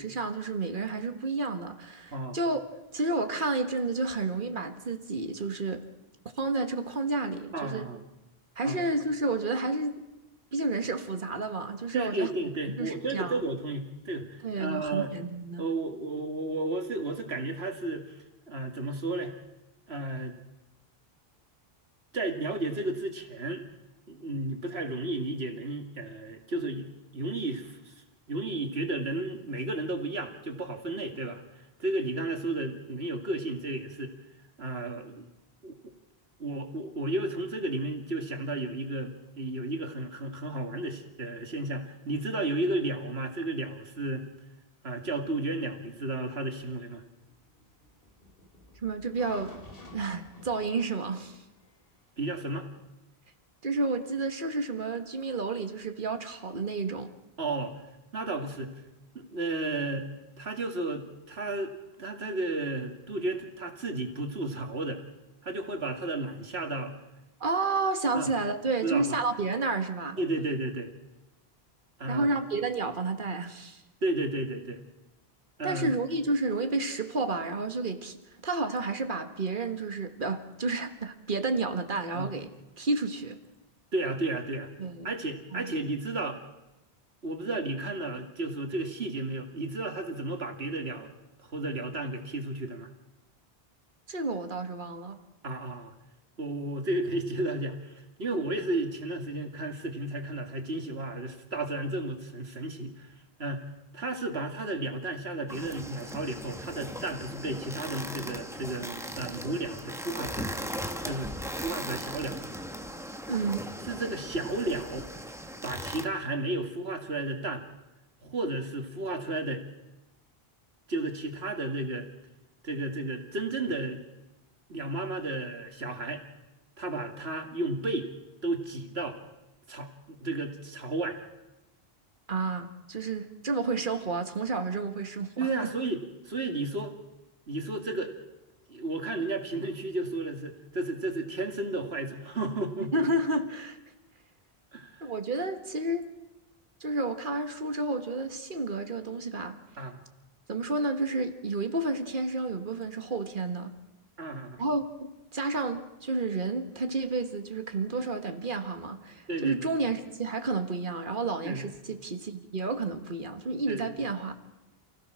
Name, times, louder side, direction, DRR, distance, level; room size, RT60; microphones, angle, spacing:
voice 1, 0.0-2.6 2.9-5.8 6.4-7.9 8.6-10.0 10.5-12.3 12.8-13.4 14.4-15.6 48.8-49.5 49.9-51.4 53.6-57.1 67.4-70.2 72.1-73.8 75.6-78.2 78.4-82.5 82.8-83.4 84.8-85.1 85.5-85.7 94.1-95.2 113.3-113.7 132.3-135.3 135.6-135.7 142.8-143.8 145.0-146.0 146.8-149.6 150.5-153.7 154.6-154.8 155.3-164.3, right 3 dB, 55° right, 7 dB, 1.7 m, -30 dB
voice 2, 7.5-8.0 8.6-8.8 11.9-15.1 15.6-18.2 18.5-19.3 19.9-20.4 22.1-23.6 24.1-27.9 28.3-34.1 34.6-35.3 35.6-35.9 36.4-44.2 44.8-47.0 52.2-52.7 57.4-57.8 58.1-58.8 59.1-61.7 62.0-65.0 65.4-67.0 68.1-68.3 68.8-69.2 70.2-70.9 72.0-72.4 74.0-74.8 75.6-75.9 82.1-82.3 83.9-84.7 85.0-86.4 87.2-91.1 91.4-92.9 95.4-95.9 96.4-103.7 103.9-110.7 111.1-112.6 113.8-115.1 115.6-117.6 118.2-119.6 120.9-122.1 122.6-124.0 124.7-126.2 126.8-128.1 128.4-129.2 129.7-131.2 135.4-136.9 137.5-138.1 138.7-142.9 144.7-145.1 149.8-150.0 154.2-154.6 159.3-159.7 161.4-161.7 163.7-163.9, right 2 dB, 90° right, 5 dB, 2.4 m, -33 dB
sound 1, 46.4-52.4, left 2 dB, 65° left, 3.5 m, -52 dB
sound 2, 105.5-116.0, equal, 5° right, 1.2 m, -38 dB
29.0 x 16.0 x 6.3 m, 1.0 s
omnidirectional pair, 1.0 m